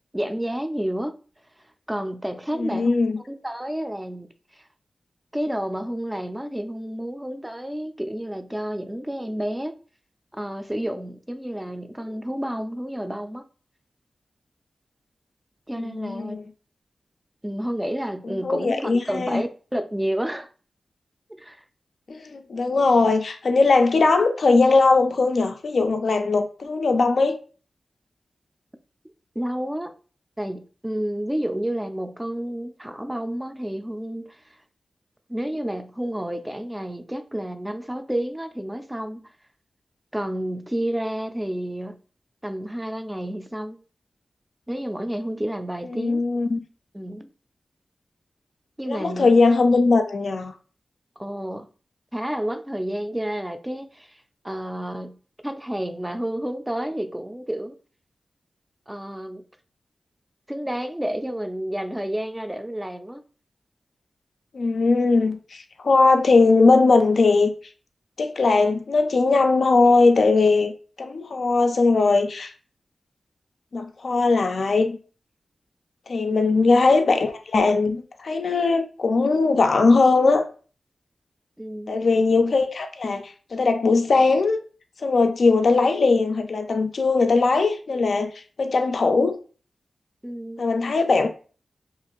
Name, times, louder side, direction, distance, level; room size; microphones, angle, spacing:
voice 1, 0.1-1.2 1.9-2.9 3.3-4.7 5.3-9.7 10.3-13.5 15.7-16.4 17.4-20.5 21.3-21.6 29.4-29.9 30.4-34.6 35.3-39.3 40.1-42.0 42.4-43.8 44.7-46.2 46.9-47.3 48.8-49.4 51.2-51.7 52.1-55.2 55.4-57.8 58.9-59.4 60.5-63.2 76.3-76.7 81.6-82.1 90.2-90.7, right 1 dB, 10° right, 0.3 m, -30 dB
voice 2, 2.6-3.1 15.7-16.4 18.3-19.4 22.1-27.4 45.9-46.6 48.9-50.5 64.5-67.5 68.2-70.7 71.0-72.5 73.7-75.0 76.1-80.4 81.9-84.6 85.0-88.3 88.6-89.4 90.6-91.3, left 3 dB, 70° left, 0.3 m, -19 dB
2.4 x 2.4 x 2.9 m
cardioid pair, 60°, 0 cm